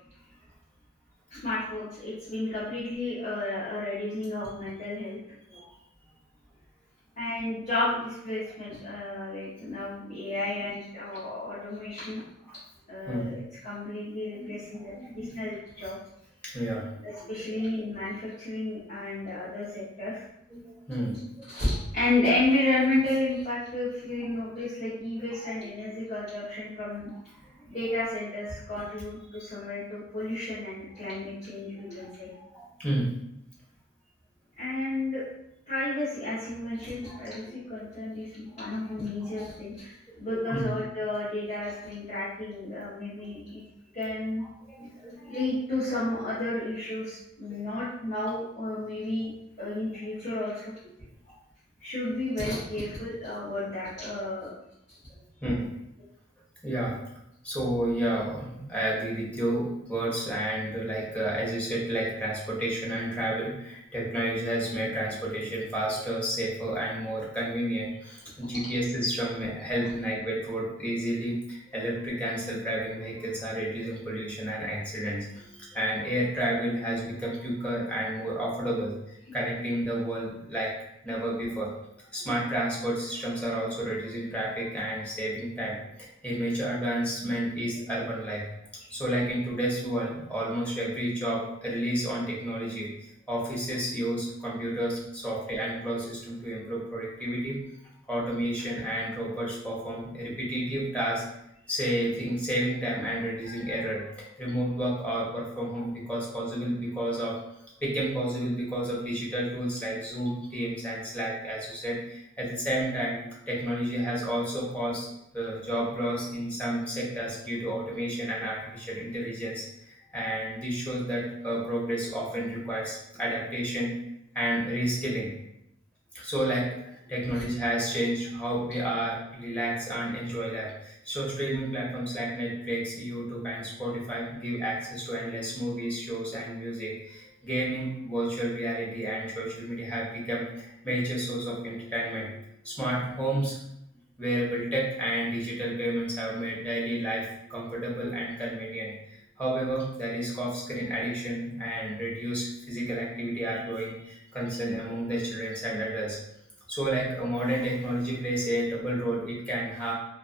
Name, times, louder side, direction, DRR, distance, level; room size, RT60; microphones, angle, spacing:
voice 1, 1.3-5.2 7.2-12.2 12.9-16.0 17.0-20.2 21.5-27.1 27.7-32.3 34.6-35.2 35.7-43.6 43.9-44.4 45.3-49.3 49.6-50.7 51.8-54.5 54.9-55.0 75.6-75.8 88.8-88.9 103.4-103.9, left 2 dB, 40° left, -12 dB, 0.8 m, -32 dB
voice 2, 14.8-15.4 16.4-17.3 20.5-21.5 27.6-27.8 29.4-29.5 31.0-31.1 31.6-33.1 37.0-37.4 39.3-39.4 40.1-40.7 44.7-45.4 47.5-47.6 49.6-49.7 51.3-51.4 55.4-55.7 56.6-56.9 57.4-80.7 81.0-81.7 82.1-88.4 88.9-97.6 98.1-101.2 101.7-107.4 107.8-113.2 113.5-123.9 124.3-125.3 126.1-143.6 144.2-156.2 156.7-159.9, right 1 dB, 5° left, -5 dB, 0.7 m, -31 dB
2.4 x 2.4 x 2.4 m, 0.81 s
head